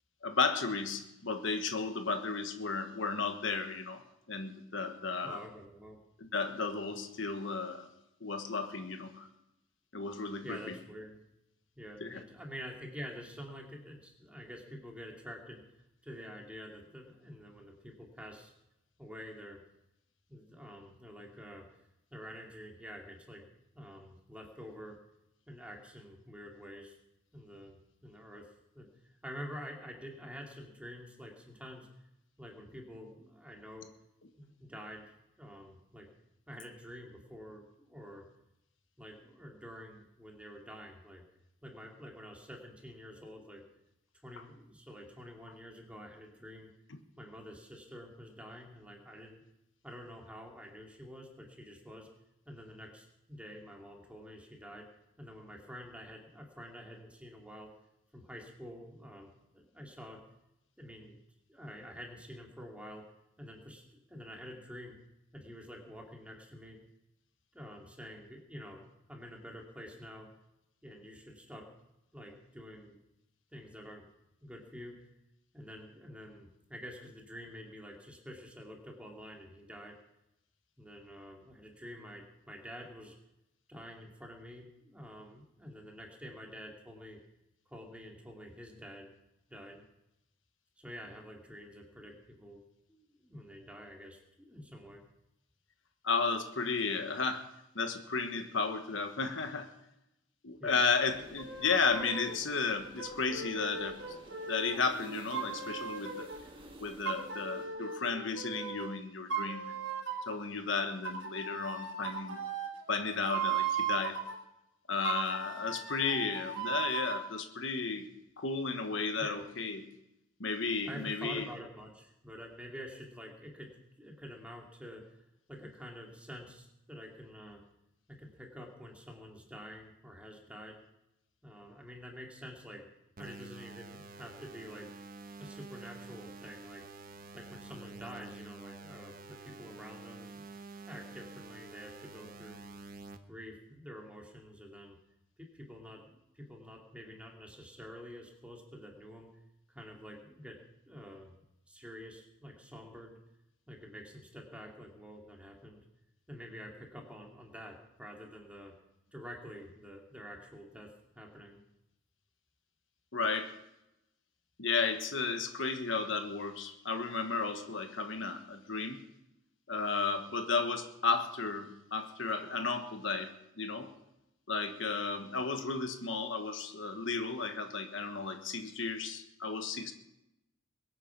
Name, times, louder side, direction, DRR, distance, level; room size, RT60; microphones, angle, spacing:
voice 1, 0.2-4.0 4.3-5.4 6.2-7.9 8.2-9.3 9.9-10.8 12.0-12.2 46.9-47.0 96.0-97.5 97.7-99.7 100.4-104.2 104.5-106.3 106.8-109.7 110.3-112.4 112.9-114.2 114.9-118.1 118.4-119.8 120.4-121.5 163.1-163.5 164.6-169.0 169.7-173.3 173.6-173.9 174.5-179.9, left 4 dB, 65° left, 7 dB, 1.3 m, -33 dB
voice 2, 5.2-6.0 10.4-11.2 11.8-15.6 16.0-18.5 19.0-19.6 20.3-21.6 22.1-23.4 23.7-25.0 25.5-26.9 27.3-27.8 28.0-28.5 28.7-28.9 29.2-31.9 32.4-33.9 34.4-35.1 35.4-36.1 36.5-38.2 39.0-41.2 41.6-43.6 44.2-46.7 47.2-49.4 49.8-52.1 52.4-54.9 55.2-57.7 58.1-60.2 60.8-61.2 61.5-63.0 63.4-64.9 65.3-66.8 67.5-70.3 70.8-71.7 72.1-73.0 73.5-74.0 74.4-74.9 75.5-80.0 80.8-83.2 83.7-87.2 87.7-89.1 89.5-89.8 90.8-92.6 92.9-95.0 100.6-100.8 119.2-119.4 120.8-125.0 125.5-127.6 128.1-130.8 131.4-132.9 133.2-134.9 135.4-136.8 137.3-140.4 140.9-142.6 143.3-145.0 145.4-149.3 149.7-150.6 150.9-151.3 151.7-153.2 153.7-155.8 156.3-158.7 159.1-161.6, equal, 5° right, 0 dB, 2.8 m, -48 dB
sound 1, 100.9-107.7, equal, 25° right, 2.3 m, -52 dB
sound 2, 101.4-102.4 103.0-106.4 107.0-108.9 109.3-110.4 111.0-114.4 115.0-117.2, right 6 dB, 65° right, 3.4 m, -37 dB
sound 3, 133.2-143.2, right 3 dB, 45° right, 1.1 m, -49 dB
21.5 x 9.4 x 6.0 m, 0.87 s
head